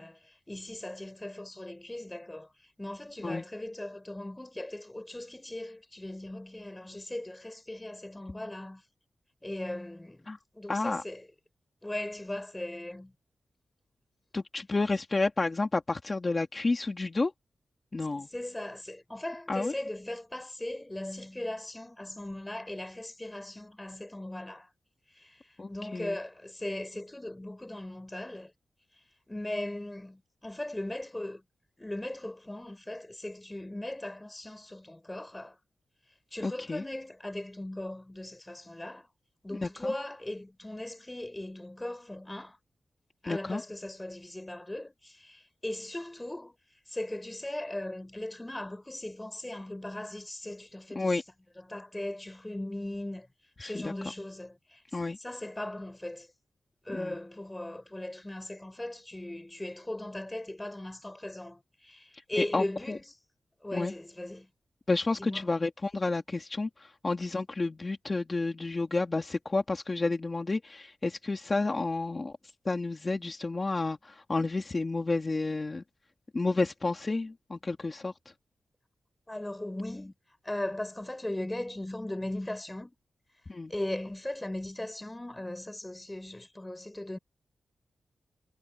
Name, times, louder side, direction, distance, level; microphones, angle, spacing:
voice 1, 0.0-2.5 2.8-8.8 9.4-11.2 11.8-13.1 18.2-24.7 25.2-25.4 25.7-28.5 29.3-31.4 31.8-35.6 36.3-39.1 39.4-42.6 43.2-46.5 46.9-51.2 51.6-53.3 53.6-54.8 55.2-56.3 56.8-63.0 63.6-64.5 65.2-65.5 79.3-80.1 80.4-82.9 83.7-87.2, left 1 dB, 15° left, 4.7 m, -38 dB
voice 2, 10.7-11.0 14.3-17.3 17.9-18.3 19.5-19.7 25.6-26.2 36.4-36.8 39.6-39.9 43.2-43.6 50.9-51.2 53.6-53.9 54.9-55.2 56.9-57.2 62.1-63.0 63.7-63.9 64.9-72.3 72.6-75.8 76.3-78.1 83.5-83.7, left 3 dB, 35° left, 2.4 m, -30 dB
cardioid pair, 80°, 0 cm